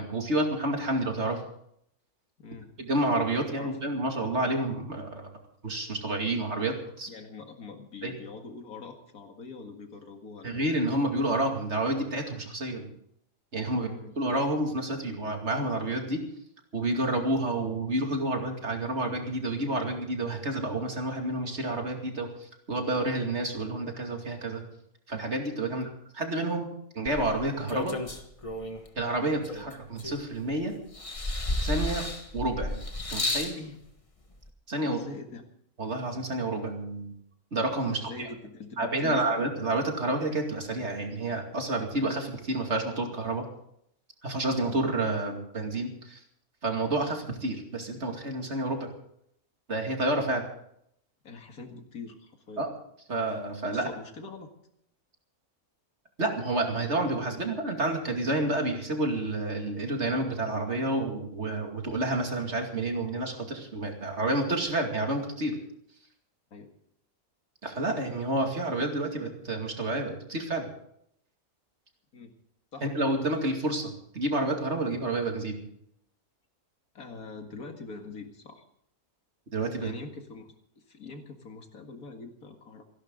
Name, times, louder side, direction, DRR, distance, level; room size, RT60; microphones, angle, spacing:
voice 1, 0.0-1.4 2.8-5.3 5.6-7.1 8.0-8.1 10.4-12.9 13.5-13.9 14.2-16.2 16.7-24.7 25.1-25.9 26.1-26.7 26.9-28.0 29.0-30.7 31.5-32.0 32.3-33.5 34.7-35.0 35.8-37.2 37.5-38.3 38.8-43.5 44.2-46.2 46.6-48.9 49.7-50.4 52.6-52.7 53.1-53.9 56.2-65.6 67.6-70.7 72.8-75.6 79.5-79.9, right 2 dB, 50° right, 3 dB, 2.8 m, -29 dB
voice 2, 2.4-2.7 3.6-3.8 7.1-10.6 13.6-14.2 25.7-25.9 33.6-33.8 34.8-35.5 37.8-39.3 51.2-52.7 53.7-54.5 66.5-66.7 72.1-72.4 72.7-72.9 76.9-78.6 79.8-80.5 80.8-82.8, left 4 dB, 75° left, 5 dB, 2.4 m, -44 dB
sound 1, 27.1-28.9 29.4-30.5 30.9-33.6 34.5-34.6, left 1 dB, 25° left, 1.4 m, -32 dB
28.5 x 11.5 x 3.9 m, 0.73 s
omnidirectional pair, 1.5 m